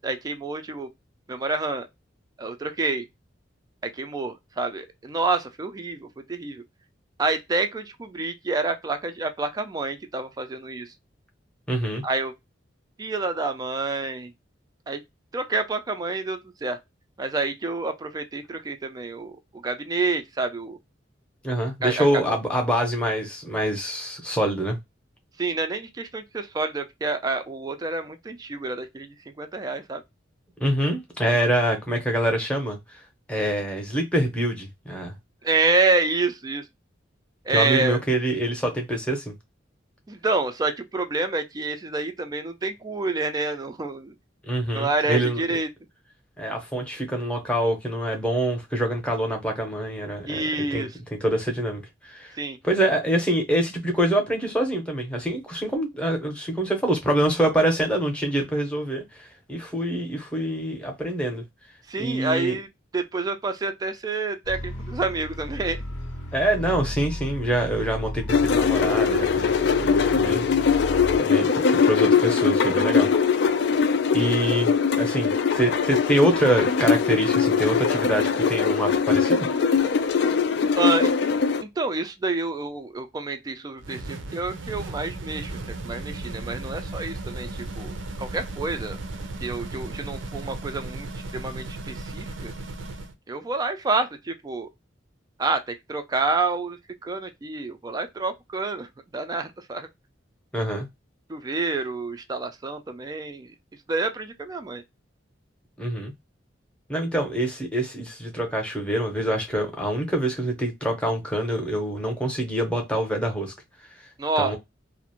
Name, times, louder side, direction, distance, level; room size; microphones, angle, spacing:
voice 1, 0.0-0.9 1.3-1.9 2.4-3.1 3.8-6.6 7.2-10.9 12.0-12.3 13.0-14.3 14.9-15.0 15.3-16.8 17.2-20.8 21.8-22.1 25.4-30.0 35.4-36.7 37.5-38.0 40.1-44.1 44.7-45.7 50.3-50.9 52.4-52.6 61.9-62.7 62.9-65.8 80.7-81.1 81.6-89.0 89.4-92.5 93.3-94.7 95.4-99.9 101.3-103.5 103.9-104.8 114.2-114.5, right 3 dB, 20° right, 0.3 m, -28 dB
voice 2, 11.7-12.0 21.4-24.8 30.6-33.0 33.3-35.1 37.5-39.3 44.5-45.4 46.4-50.4 50.7-52.4 52.6-61.4 62.0-62.6 66.3-70.5 71.2-73.1 74.1-79.5 100.5-100.9 105.8-106.1 106.9-113.5 114.4-114.6, right 1 dB, 5° left, 0.7 m, -25 dB
sound 1, 64.4-71.2, equal, 85° left, 0.7 m, -34 dB
sound 2, 68.3-81.6, left 6 dB, 60° left, 0.3 m, -21 dB
sound 3, 83.8-93.1, right 2 dB, 85° right, 0.5 m, -35 dB
2.4 x 2.0 x 2.8 m
head